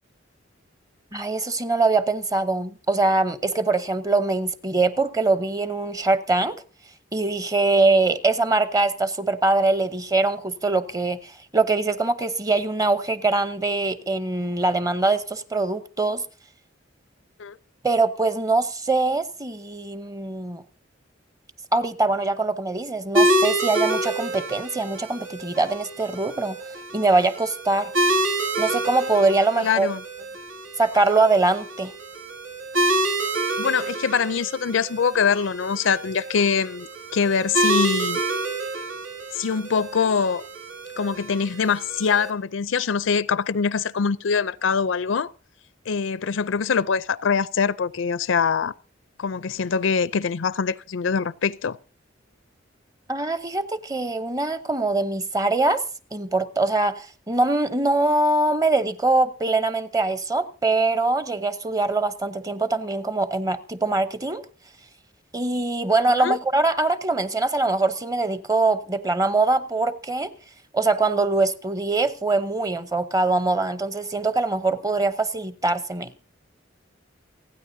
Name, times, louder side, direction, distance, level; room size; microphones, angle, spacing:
voice 1, 1.1-6.6 7.1-16.2 17.8-20.6 21.7-26.6 26.9-27.9 28.6-29.9 30.8-31.9 53.1-55.8 56.1-64.4 65.3-70.3 70.7-76.1, right 3 dB, 20° right, 0.9 m, -23 dB
sound 1, 23.1-42.3, right 1 dB, 85° right, 2.3 m, -27 dB
voice 2, 29.6-30.0 33.6-36.9 37.1-38.2 39.3-40.4 41.0-45.3 45.9-48.7 49.2-51.8 66.2-66.4, left 6 dB, 80° left, 0.5 m, -23 dB
28.5 x 9.7 x 2.7 m
head